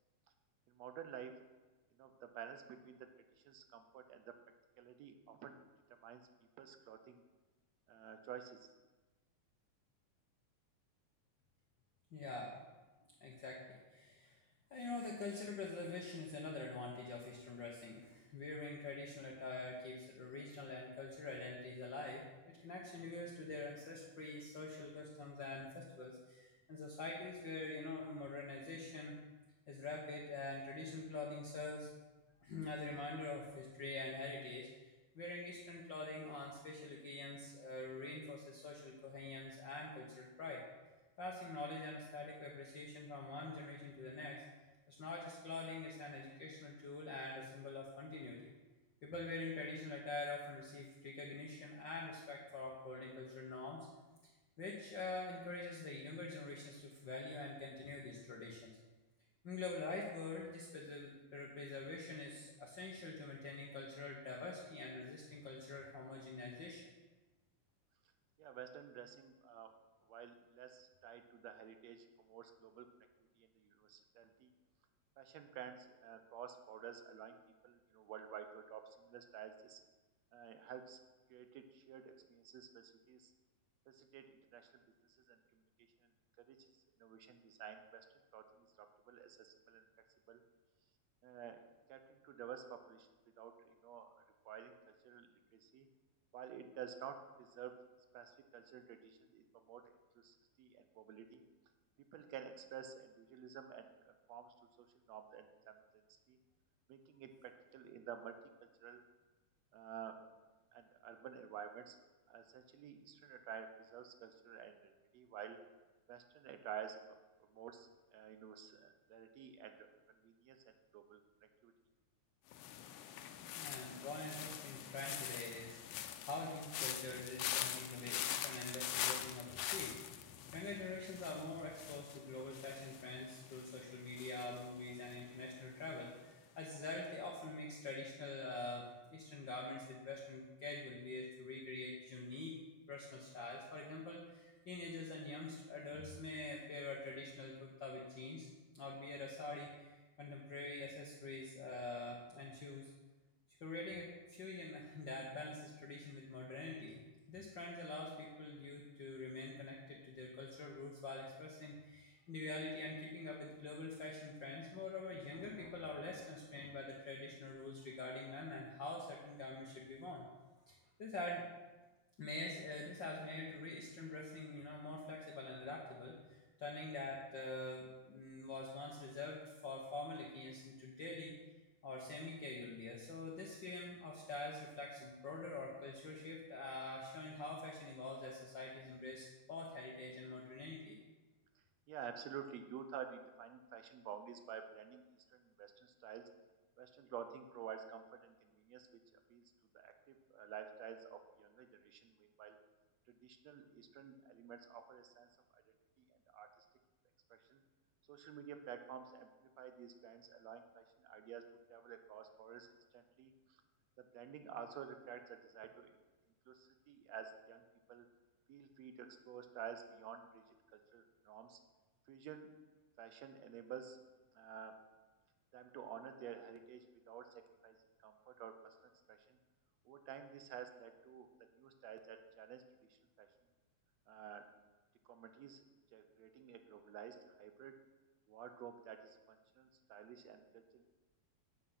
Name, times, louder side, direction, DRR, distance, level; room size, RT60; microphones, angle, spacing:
voice 1, 0.7-1.3 1.9-3.1 3.5-4.4 4.8-5.6 5.9-6.2 6.6-7.2 7.9-8.7 68.4-69.7 70.1-72.9 73.4-74.5 75.2-77.4 77.6-79.8 80.3-81.0 81.3-83.3 83.9-84.8 85.3-85.4 86.4-88.1 88.3-89.9 90.3-90.4 91.2-93.1 93.4-94.1 94.5-95.9 96.3-97.8 98.1-101.4 102.1-105.8 106.1-106.4 106.9-109.0 109.7-110.2 110.7-112.0 112.3-114.8 115.1-115.6 116.1-117.0 117.5-119.8 120.1-121.7 191.9-195.0 195.3-196.3 196.8-199.0 199.3-199.4 199.7-202.6 203.1-205.3 205.5-206.7 207.3-207.6 208.1-209.3 209.6-212.7 212.9-213.6 214.0-215.9 216.5-217.6 217.9-218.1 218.5-220.4 220.7-221.6 222.1-222.5 223.0-224.0 224.4-224.8 225.5-227.8 228.0-229.4 229.9-231.3 231.6-232.6 233.2-233.3 234.1-234.5 235.1-235.6 235.9-237.8 238.3-240.8, right 9 dB, 70° right, 8 dB, 1.8 m, -52 dB
voice 2, 12.1-12.5 13.2-14.4 14.7-29.2 29.7-31.9 32.4-34.7 35.1-40.6 41.2-44.5 44.9-48.4 49.0-53.9 54.6-58.7 59.4-66.9 123.6-142.5 142.9-148.5 148.7-152.9 153.6-157.0 157.3-170.2 170.7-170.8 171.0-171.5 172.2-181.3 181.8-190.9, left 3 dB, 55° left, -1 dB, 1.3 m, -46 dB
sound 1, 122.5-135.6 135.8-136.3, left 11 dB, 85° left, 2.0 m, -44 dB
8.6 x 8.4 x 5.7 m, 1.2 s
omnidirectional pair, 3.5 m